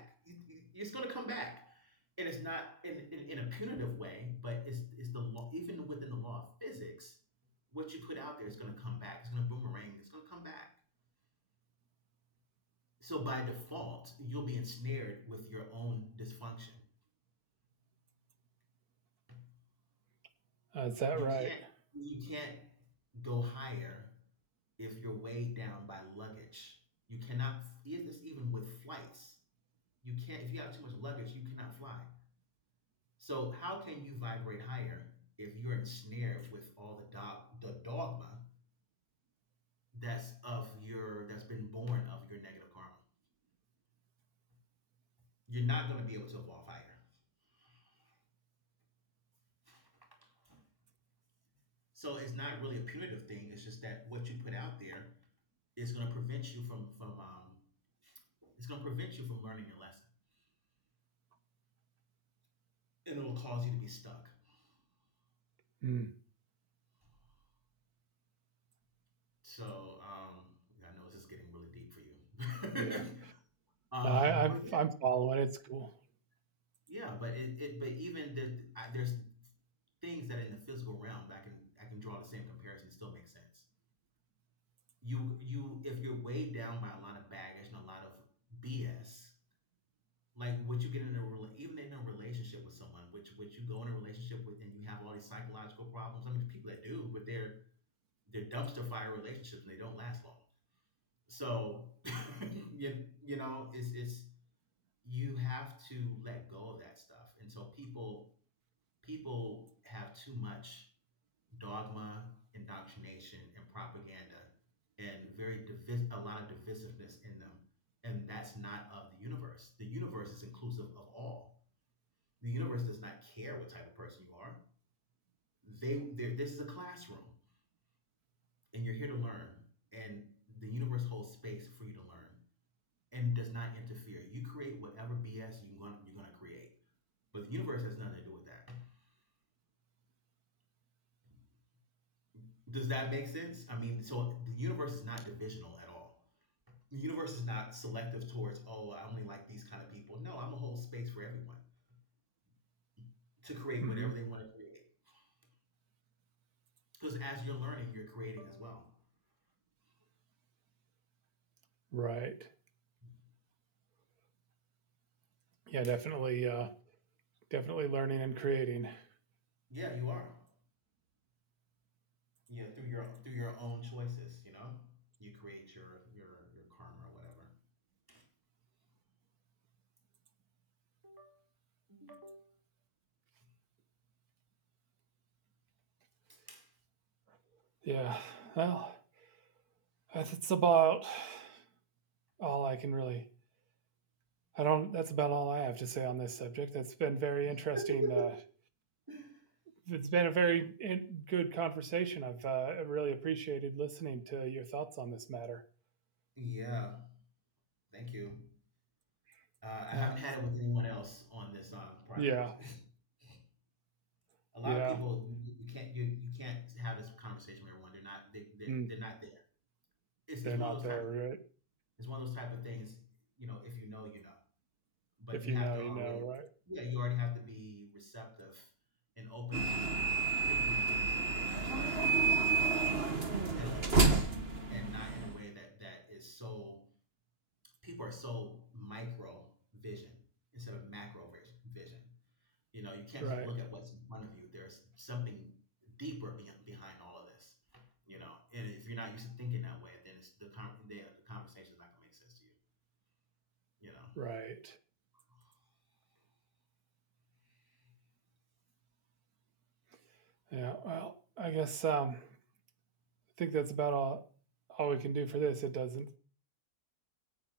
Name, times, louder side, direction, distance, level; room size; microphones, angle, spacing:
voice 1, 0.0-7.2 7.7-10.7 13.0-16.8 19.3-19.5 21.1-21.6 21.9-22.8 23.1-24.2 24.8-26.8 27.1-29.4 30.0-32.2 33.2-38.5 39.9-43.0 45.5-47.0 47.6-48.1 49.7-49.9 50.2-50.6 51.9-55.2 55.8-57.6 58.0-60.1 63.1-64.7 69.4-73.4 73.9-74.8 76.9-79.5 80.0-83.6 85.0-88.2 88.5-89.3 90.3-97.6 98.3-100.4 101.3-104.3 105.0-108.3 109.0-110.9 111.5-114.5 115.0-117.6 118.0-121.5 122.4-124.6 125.6-127.3 128.7-129.6 129.9-132.4 133.1-136.7 137.3-139.0 141.2-141.4 142.3-146.2 146.7-151.6 153.0-153.1 153.4-155.3 157.0-159.0 163.0-163.2 165.8-165.9 169.7-170.5 172.5-174.9 175.2-177.5 178.1-178.3 181.0-181.4 181.9-182.5 186.3-186.7 197.4-198.4 199.1-199.5 206.4-207.2 207.9-208.6 209.6-212.8 213.2-213.4 214.5-219.4 220.3-221.1 222.0-223.1 223.4-224.4 225.2-226.3 226.7-228.7 229.2-230.1 230.5-232.0 232.9-234.3 234.7-236.9 237.8-240.2 240.5-242.1 242.7-245.5 245.8-252.5 253.8-254.2 255.3-255.5, left 2 dB, 15° right, 4.5 m, -42 dB
voice 2, 20.7-21.5 65.8-66.1 72.8-72.9 74.0-75.9 153.8-154.1 161.9-162.5 165.7-166.7 167.5-169.0 187.8-189.0 190.1-191.6 192.4-193.3 194.6-198.3 199.9-205.6 209.9-210.2 212.2-212.5 214.7-215.0 218.7-218.9 220.5-221.4 225.3-226.5 243.2-243.5 254.2-254.8 260.5-262.3 263.4-264.2 264.7-266.2, right 6 dB, 90° right, 1.8 m, -34 dB
sound 1, 229.5-235.4, right 4 dB, 40° right, 2.0 m, -30 dB
17.5 x 10.0 x 6.0 m
omnidirectional pair, 1.6 m